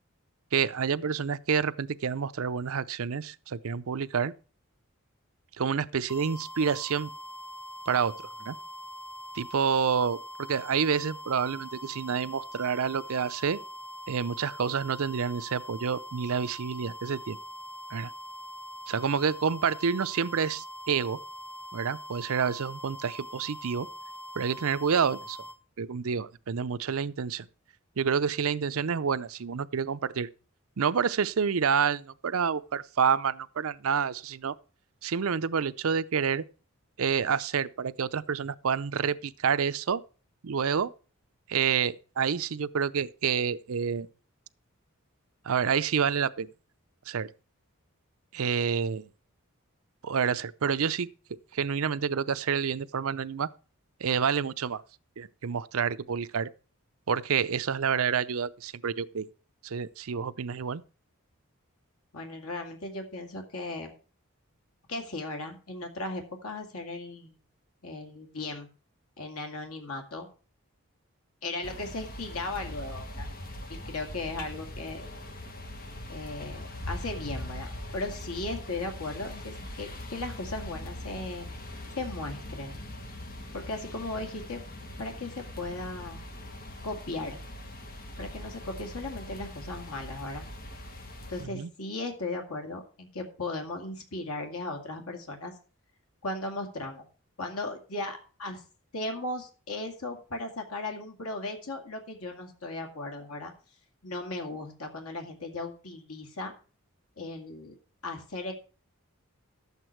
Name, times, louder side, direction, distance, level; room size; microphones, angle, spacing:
voice 1, 0.5-4.3 5.6-7.1 7.9-8.1 8.4-8.6 9.3-13.6 14.1-17.4 17.9-18.1 18.9-21.2 21.7-23.9 24.4-25.4 25.8-27.5 28.0-30.3 30.8-34.6 35.0-36.4 37.0-40.0 40.4-40.9 41.5-44.1 45.4-46.5 47.1-47.3 48.3-49.1 50.0-51.1 51.5-53.5 54.0-54.8 55.2-56.5 57.1-59.3 59.6-60.8 91.4-91.7, right 6 dB, 70° right, 0.5 m, -28 dB
sound 1, 6.1-25.6, equal, 5° left, 0.7 m, -43 dB
voice 2, 62.1-63.9 64.9-67.4 67.8-68.7 69.2-70.3 71.4-73.3 73.7-75.1 76.1-81.5 81.9-82.8 83.5-84.6 85.0-86.2 86.8-87.4 88.2-90.5 90.9-95.5 96.2-97.1 97.4-98.6 98.9-103.5 104.0-106.5 107.2-107.8 108.0-108.5, left 2 dB, 80° left, 2.2 m, -37 dB
sound 2, 71.6-91.4, left 1 dB, 40° left, 1.4 m, -41 dB
12.0 x 8.2 x 4.5 m
head